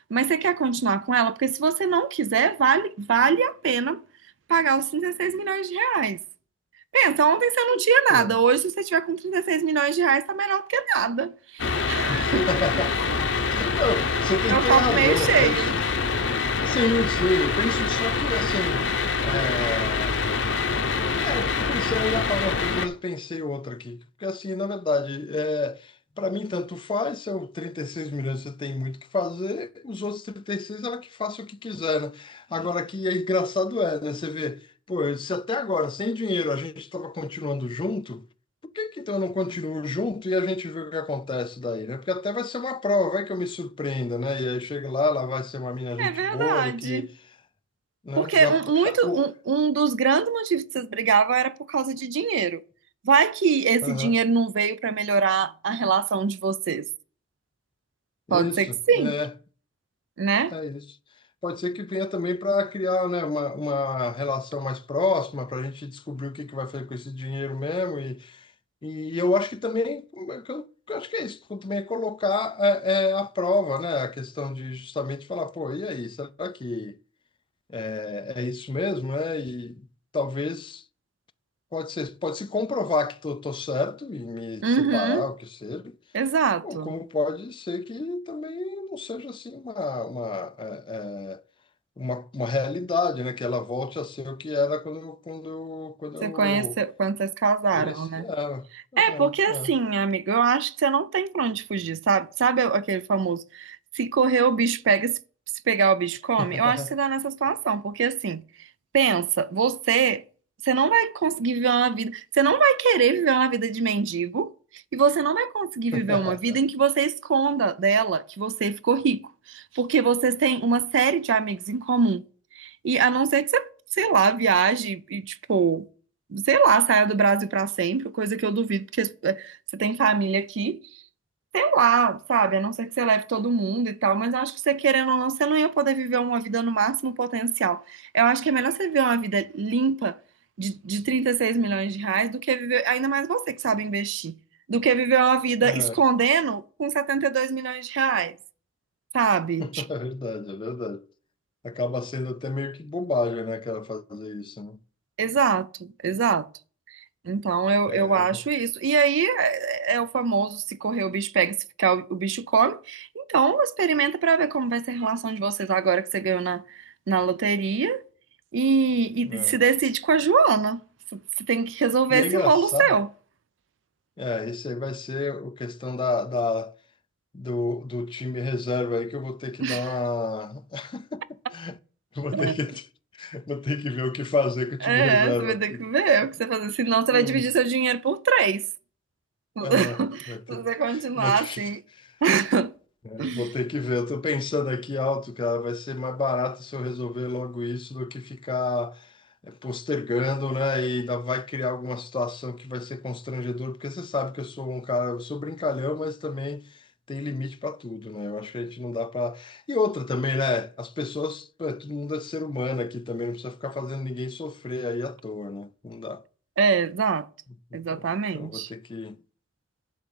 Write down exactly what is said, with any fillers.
Mas você quer continuar com ela? Porque se você não quiser, vale, vale a pena pagar os trinta e seis milhões de reais. Pensa, ontem você não tinha nada. Hoje, se você tiver com trinta e seis milhões de reais, tá melhor do que nada. Você tem eu falo meio cheio. Sim, sim. Eu penso só que, assim... É... eu pensei, eu ia falar uma coisa, mas pensei outra aqui. Porque, assim, na verdade... É... Para mim, tanto faz, se é o trinta e seis milhões você tem muito o que fazer, os outros trinta e seis ela que faça o que quiser, né? Agora, que é engraçado é, né? Você vê, pô, se até agora, sem dinheiro, a gente estava continuando junto, por que que então eu não continuo junto e a gente vê o que acontece daí, né? Porque até vai ser uma prova, vai que eu me surpreenda, né? E aí chega lá, ela vai ser uma mina gente boa. É verdade. Que, né? Porque um, muito, um, um dos grandes motivos que vocês brigavam era por causa de dinheiro. Vai que esse uhum. dinheiro não veio para melhorar a relação de vocês. Pode isso, ser que sim. É. Né? É isso. Pode ser que venha também para criar, né, uma, uma relação mais próxima, para a gente descobrir o que, que vai fazer com esse dinheiro mesmo. E, e eu acho que também, eu acho que é isso, também é colocar é, é, a prova, né? A questão de justamente falar, pô, e aí, será que é, é isso mesmo, né? E talvez... Pode ser, pode se comprovar que tô, tô certo e me uhum. separar, o que seja. Exato. Ou como pode ser que também não seja assim uma, uma, é, é, uma, uma realidade, né? Que ela volte a ser o que era quando, quando, quando você eu... conhece, quando vocês casaram, conheci, né? É, é porque é. assim, amigo, eu acho que você não tem pra onde fugir, sabe? Sabe aquele famoso, se correr o bicho pega, se, se pegar o bicho come? Eu acho que você tá nessa situação, porque assim, pensa, você... Você não vai conseguir viver uma vida... Você não vai querer viver uma vida de mendigo e você não vai conseguir viver uma vida em que você esconda dela que você ficou rico. Porque vocês têm uma série de amigos em comum. E a não ser que você, sei lá, viaje e, tipo... Sei lá, saia do Brasil pra sempre. Coisa que eu duvido, porque você tem família aqui. Sei lá, sabe? A não ser que você leve todo mundo e tal. Mas eu acho que você, querendo ou não, você não ia poder viver uma vida no máximo potencial. Eu acho que é melhor você viver uma vida limpa... De, de trinta e seis milhões de reais, do que viver, ainda mais você que sabe investir, do que viver uma vida uhum. escondendo com setenta e dois milhões de reais, sabe? É verdade, é verdade. Acaba sendo até meio que bobagem, né, que ela fazer isso, né? Exato, exato. Então, eu, eu é. acho isso. E aí, é, é o famoso, se correr o bicho pega, se ficar o, o bicho come. Então, experimenta pra ver como vai ser a relação de vocês agora que você ganhou na, na loteria. E, e é. se decide com a Joana. Você tem que resolver é esse rolo seu. É, isso aí vai ser a questão da, da, do, do time reserva aí, que eu vou ter que dar uma... vou, ter que, vou ter que ver o que fazer com o time é, reserva. É, você vai ter que ver o que você fazer. Senão você vai dividir seu dinheiro por três. É, se você continuar assim... É, vou ter que ver, eu tô pensando aqui alto, cara, vai ser mais barato se eu resolver logo isso do que ficar postergando, né, e ainda vai criar alguma situação que vai ser constrangedor, porque você sabe que eu sou um cara, eu sou brincalhão, mas também tem limite para tudo, né, eu acho que a gente não dá para... E outra também, né, as pessoas, todo mundo é ser humano aqui também, não precisa ficar fazendo ninguém sofrer aí à toa, né, não dá. É, exato, exatamente. Então vou ter que...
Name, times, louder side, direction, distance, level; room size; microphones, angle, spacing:
voice 1, 0.1-4.0 4.5-6.2 6.9-12.4 14.5-15.7 46.0-47.1 48.2-52.6 53.0-56.9 58.3-59.1 60.2-60.5 84.6-85.2 86.1-87.0 96.2-98.3 99.0-105.2 105.7-108.4 108.9-110.2 110.6-114.5 114.9-119.2 119.5-122.2 122.6-123.7 124.0-125.9 126.3-130.8 131.5-140.2 140.6-144.3 144.7-148.3 149.1-149.8 155.2-156.5 157.2-166.6 167.1-168.0 168.5-170.8 171.1-173.1 179.6-179.9 182.3-182.6 184.8-188.6 189.6-191.8 192.2-192.7 193.2-193.4 216.6-217.3 217.7-218.7, right 6 dB, 75° right, 0.4 m, -23 dB
voice 2, 7.7-8.4 12.1-13.0 13.4-15.9 16.5-18.8 19.2-20.3 21.2-38.2 38.6-47.1 48.0-48.6 48.8-49.2 53.8-54.1 58.3-59.3 60.5-60.8 61.4-68.5 68.8-77.0 77.7-79.9 80.1-80.8 81.7-86.0 86.6-91.4 92.0-96.8 97.7-98.7 98.9-99.7 106.4-106.9 115.9-116.6 145.6-145.9 149.6-151.0 151.6-154.8 157.9-158.4 169.3-169.6 172.1-172.9 174.2-176.7 177.3-181.2 181.5-181.8 182.1-182.9 183.1-185.8 187.1-187.4 189.6-190.0 190.3-191.6 192.0-192.1 193.1-199.1 199.5-216.2 217.7-218.1 218.3-219.2, left 3 dB, 25° left, 0.4 m, -29 dB
sound 1, 11.6-22.9, left 5 dB, 75° left, 0.8 m, -25 dB
10.5 x 3.6 x 6.9 m
head